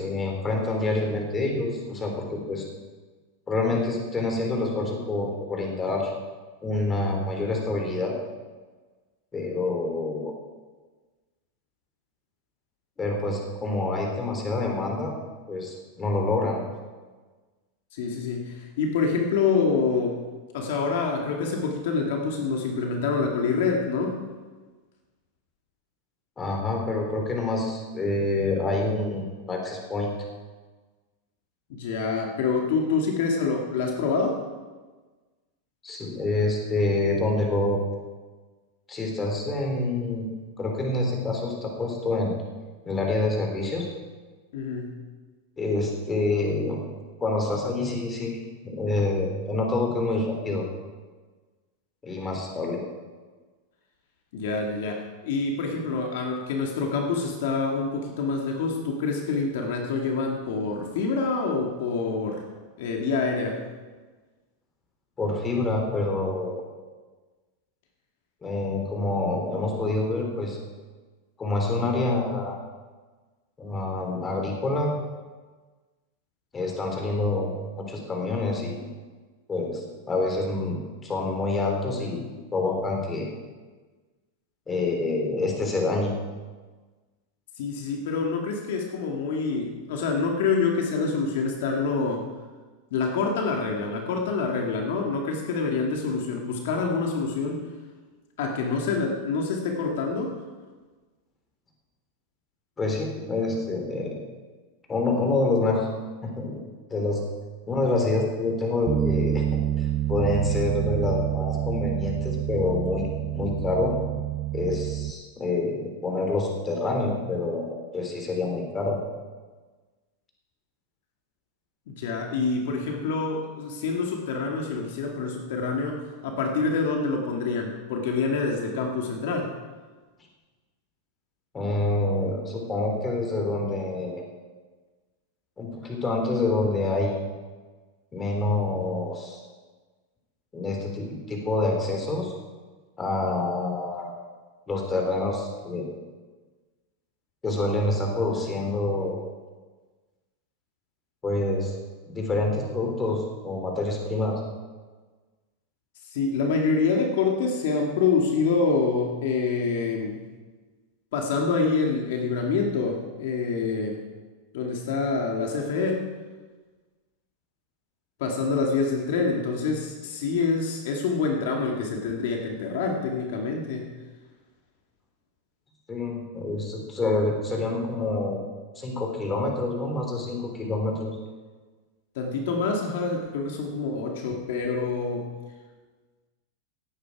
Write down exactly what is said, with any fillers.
se enfrentan diariamente ellos, o sea, porque pues realmente estén haciendo el esfuerzo por brindar una mayor estabilidad, pero, pero pues como hay demasiada demanda, pues no lo logran. Sí, sí, sí. Y por ejemplo, o sea, ahora creo que hace poquito en el campus nos implementaron la Colired, ¿no? Ajá, pero creo que nomás eh, hay un access point. Ya, pero tú, tú sí crees en lo, ¿la has probado? Sí, este, donde lo, si estás en, creo que en este caso está puesto en, en el área de servicios. Ujú. Este, cuando estás allí, sí, sí, eh, he notado que es muy rápido y más estable. Ya, ya, ya. Y por ejemplo, aunque nuestro campus está un poquito más lejos, ¿tú crees que el internet lo llevan por fibra o por eh, vía aérea? Por fibra, pero eh, como hemos podido ver, pues como es un área ah, agrícola, están saliendo muchos camiones y pues a veces mm, son muy altos y provocan que eh, este se dañe. Sí, sí, sí, pero ¿no crees que es como muy, o sea, no creo yo que sea la solución estarlo, la cortan la regla, la cortan la regla, ¿no? ¿No crees que deberían de solución, buscar alguna solución a que no se, la- no se esté cortando? Pues sí, este, uno, uno de los mejores, de los, una de las ideas que yo tengo que pueden ser de las más convenientes, pero muy, muy caro, es eh, ponerlo subterráneo, pero pues sí sería muy caro. Ya, y por ejemplo, siendo subterráneo, si lo quisieran poner subterráneo, ¿a partir de dónde lo pondrían? Porque viene desde Campus Central. Eh, supongo que desde donde, un poquito antes de donde hay menos este ti- tipo de accesos a los terrenos que, que suelen estar produciendo pues diferentes productos o materias primas. Sí, la mayoría de cortes se han producido eh, pasando ahí el, el libramiento, eh, donde está la C F E, pasando las vías del tren. Entonces, sí es, es un buen tramo el que se tendría que enterrar técnicamente. Sí, es- se- serían como cinco kilómetros, ¿no? Más de cinco kilómetros. Tantito más, ajá, creo que son como ocho, pero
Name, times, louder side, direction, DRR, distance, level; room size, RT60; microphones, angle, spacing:
voice 1, 0.0-2.7 3.5-6.1 6.6-8.2 9.3-10.3 13.0-15.1 15.5-16.6 26.4-30.1 35.8-37.8 38.9-40.3 40.6-42.3 42.9-43.9 45.6-46.8 47.2-48.4 48.6-50.7 52.0-52.8 65.2-66.6 68.4-70.6 71.4-72.6 73.6-74.9 76.5-77.5 77.9-78.9 79.5-82.2 82.5-83.3 84.7-86.1 102.8-104.2 104.9-105.9 106.2-106.6 106.9-107.2 107.7-109.4 109.8-113.1 113.3-114.0 114.5-119.0 131.5-134.2 135.6-137.3 138.1-139.4 140.5-142.3 143.0-144.1 144.7-145.9 147.4-149.2 151.2-151.7 152.1-154.4 175.9-178.4 178.8-181.2, left 2 dB, 20° left, 1 dB, 3.6 m, -27 dB
voice 2, 17.9-20.2 20.5-24.2 31.7-34.4 44.5-45.0 54.3-62.4 62.8-63.6 87.6-92.2 92.9-97.6 98.4-100.4 121.9-129.5 156.1-160.2 161.1-164.0 164.5-166.0 168.2-173.9 182.2-185.3, left 4 dB, 70° left, 1 dB, 2.2 m, -26 dB
Bass guitar, 108.9-115.1, right 13 dB, 35° right, 0.5 m, -28 dB
18.0 x 9.2 x 4.8 m, 1.3 s
hypercardioid pair, 115°, 0 cm